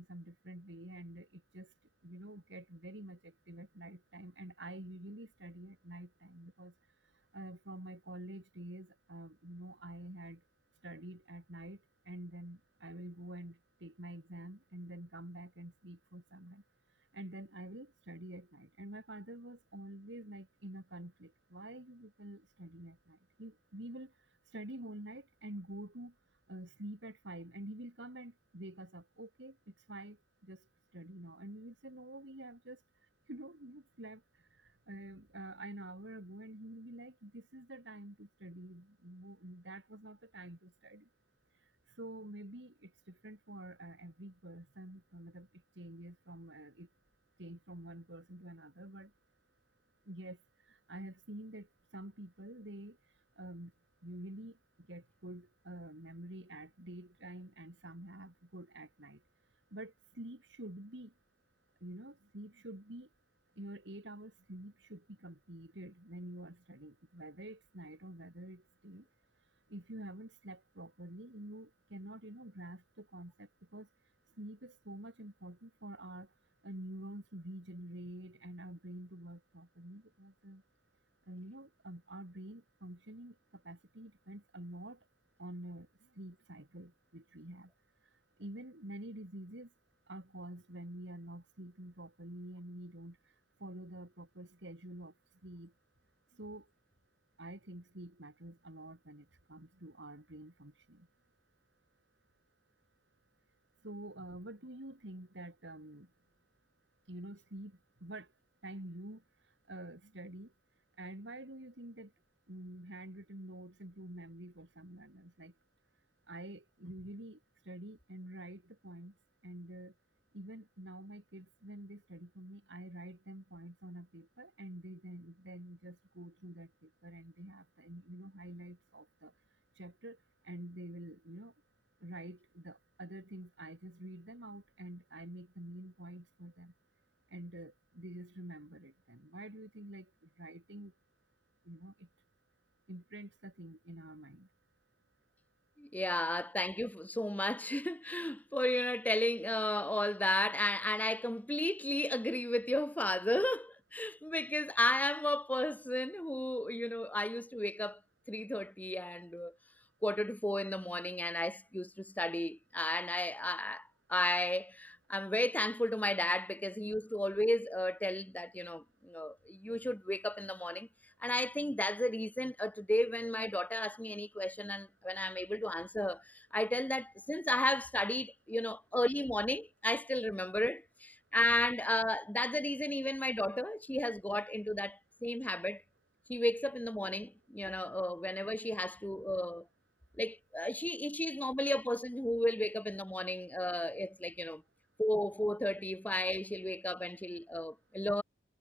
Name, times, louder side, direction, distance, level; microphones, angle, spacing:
voice 1, 0.0-1.7 2.0-6.7 7.3-10.4 10.8-11.8 12.1-16.6 17.1-24.1 24.5-26.1 26.5-29.6 29.9-30.2 30.4-30.6 30.9-32.8 33.3-34.2 34.9-41.0 42.0-45.5 45.8-46.9 47.4-49.1 50.1-50.4 50.9-51.7 51.9-53.0 53.4-53.7 54.0-54.6 54.9-59.2 59.7-61.1 61.8-63.1 63.6-69.0 69.7-73.9 74.4-76.3 76.6-80.6 81.3-83.3 83.6-85.0 85.4-85.9 86.2-87.7 88.4-89.7 90.1-93.2 93.6-95.1 95.4-95.7 96.4-96.7 97.4-101.1 103.8-106.1 107.1-108.3 108.6-109.2 109.7-110.5 111.0-112.1 112.5-115.5 116.3-117.4 117.7-119.1 119.4-119.9 120.3-129.3 129.8-130.2 130.4-131.5 132.0-136.7 137.3-140.1 140.4-140.9 141.7-142.1 142.9-144.5, right 1 dB, 80° right, 3.6 m, -48 dB
voice 2, 145.8-158.0 158.3-159.5 160.0-170.9 171.2-185.8 186.3-189.7 190.2-194.6 195.0-198.2, left 1 dB, 10° left, 1.9 m, -33 dB
head